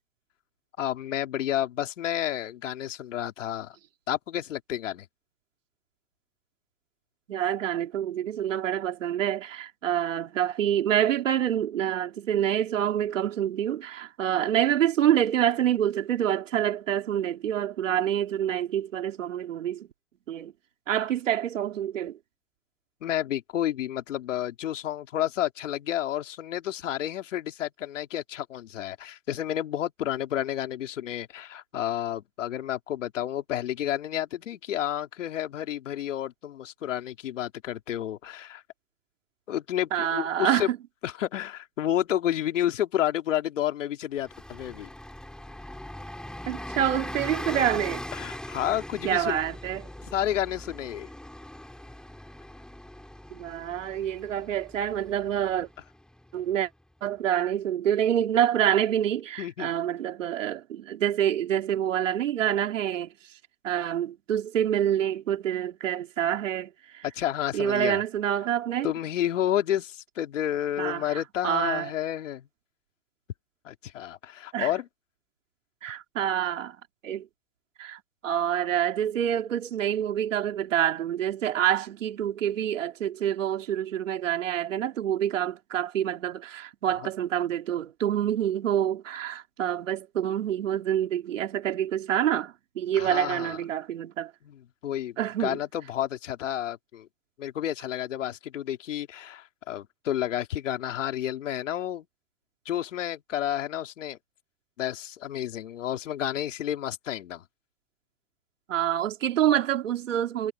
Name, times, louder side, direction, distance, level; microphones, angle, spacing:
voice 1, 0.8-3.7 4.1-5.1 23.0-38.6 39.5-40.7 41.0-44.9 48.1-49.4 50.1-51.1 59.4-59.7 67.1-68.0 68.8-72.5 73.6-74.9 93.0-93.6 94.4-97.1 97.4-102.1 102.6-104.2 104.8-107.4, left 11 dB, 80° left, 3.2 m, -30 dB
voice 2, 7.3-19.9 20.3-20.5 20.9-22.2 39.9-40.8 46.5-48.0 49.0-49.9 53.3-55.7 56.3-56.7 57.0-63.1 63.6-67.0 67.5-68.9 70.8-71.9 74.5-74.7 75.8-76.8 77.0-77.3 77.8-94.3 95.2-95.6 108.7-110.5, right 10 dB, 85° right, 3.6 m, -27 dB
Bus, 44.2-56.5, left 1 dB, ahead, 7.8 m, -40 dB
hypercardioid pair, 145°, 37 cm